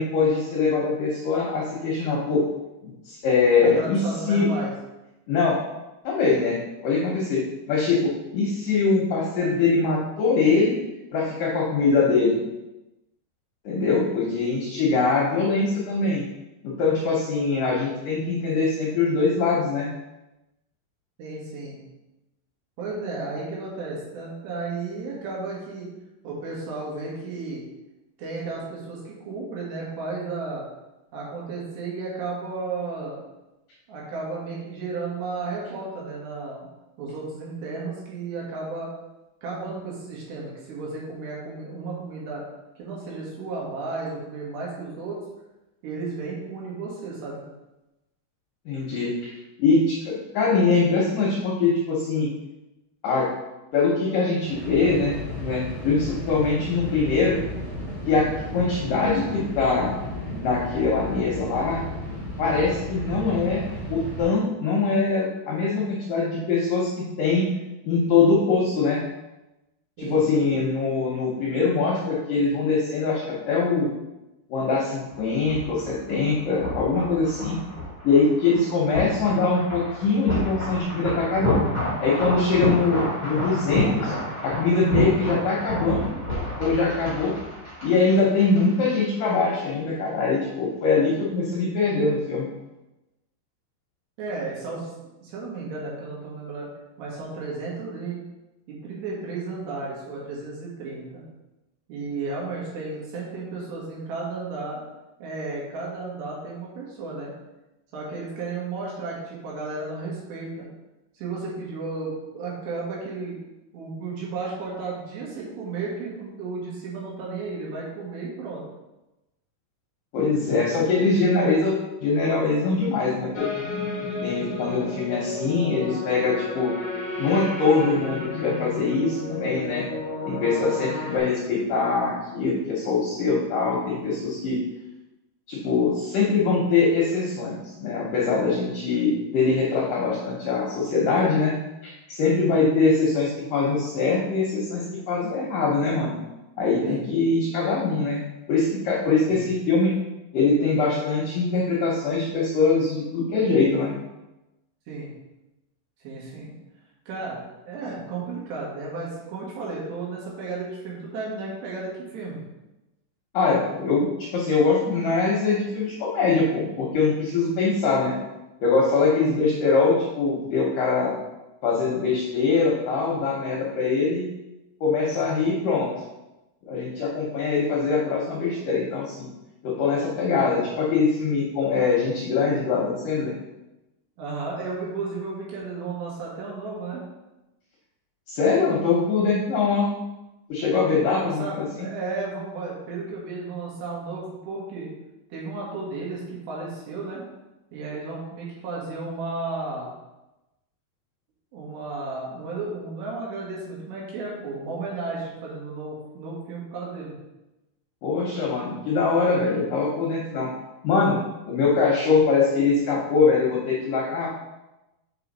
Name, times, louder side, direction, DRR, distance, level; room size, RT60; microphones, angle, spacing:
voice 1, 0.0-2.4 2.8-4.0 4.3-4.5 5.3-5.6 6.0-7.4 7.7-8.0 8.3-10.7 11.1-12.4 13.6-16.3 16.6-19.9 48.7-49.3 49.6-52.3 53.0-53.3 53.7-57.4 58.1-59.9 60.2-61.8 62.4-63.6 63.9-67.5 67.8-69.0 70.0-73.9 74.5-77.6 78.0-81.6 82.0-84.1 84.4-86.0 86.6-87.3 87.8-92.5 120.1-123.5 124.2-126.7 127.2-129.9 130.2-134.6 135.5-141.5 141.8-146.2 146.6-148.2 148.5-149.9 150.3-154.0 163.3-168.1 168.6-171.1 171.6-174.2 174.8-175.9 176.7-179.3 179.6-183.3 188.3-189.9 190.5-191.9 208.0-210.5 210.8-211.2 211.5-214.3, left 4 dB, 70° left, -4 dB, 2.2 m, -23 dB
voice 2, 3.6-4.7 14.9-15.0 21.2-21.8 22.8-25.9 26.2-27.6 28.2-30.6 31.1-33.2 33.9-36.7 37.0-38.9 39.4-42.4 42.8-45.2 45.8-47.4 70.0-70.3 94.2-96.7 97.0-98.2 98.7-101.3 101.9-104.8 105.2-107.3 107.9-110.7 111.2-113.4 113.7-118.6 130.8-131.2 142.6-143.0 146.8-147.0 149.2-149.5 154.9-155.1 156.0-156.5 157.1-162.4 169.2-169.6 184.2-187.0 191.2-194.9 195.3-197.2 197.7-199.9 201.5-207.2, right 3 dB, 85° right, -5 dB, 4.1 m, -33 dB
sound 1, 54.4-64.2, left 1 dB, 50° right, 2.5 m, -34 dB
sound 2, 75.1-88.9 89.1-89.3, left 1 dB, 15° right, 1.5 m, -30 dB
sound 3, 123.3-131.2, left 3 dB, 90° left, 1.1 m, -32 dB
6.9 x 5.6 x 4.1 m, 1.0 s
omnidirectional pair, 4.8 m